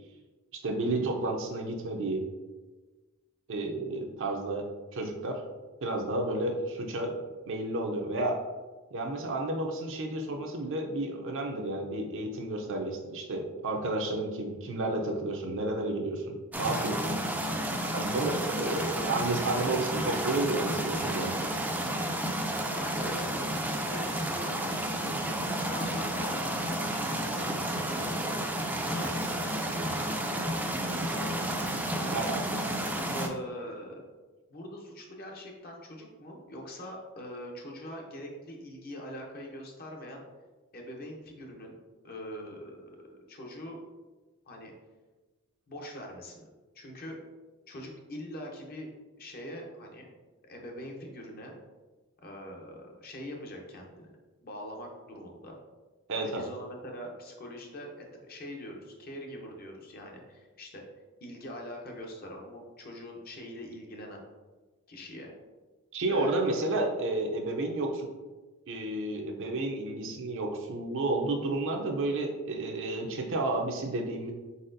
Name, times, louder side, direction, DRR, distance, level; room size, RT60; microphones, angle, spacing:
voice 1, 0.5-2.2 3.5-4.7 4.9-5.4 5.8-7.2 7.5-8.4 8.9-17.2 17.9-21.4 32.1-32.4 56.1-56.5 65.9-68.1 68.7-74.3, right 2 dB, 60° right, 2 dB, 0.5 m, -31 dB
sound 1, 16.5-33.3, right 1 dB, 10° right, 0.4 m, -31 dB
voice 2, 18.3-19.1 22.5-23.3 23.8-25.1 25.5-28.4 28.8-31.4 32.0-32.3 33.1-34.0 34.5-40.2 40.7-41.7 42.0-43.8 44.5-44.7 45.7-46.4 46.7-47.2 47.7-48.9 49.2-50.1 50.5-51.5 52.2-54.1 54.4-55.6 56.2-60.8 61.2-64.2 64.9-65.3 66.1-66.3, left 1 dB, 45° left, 1 dB, 0.7 m, -43 dB
4.1 x 4.0 x 2.6 m, 1.2 s
head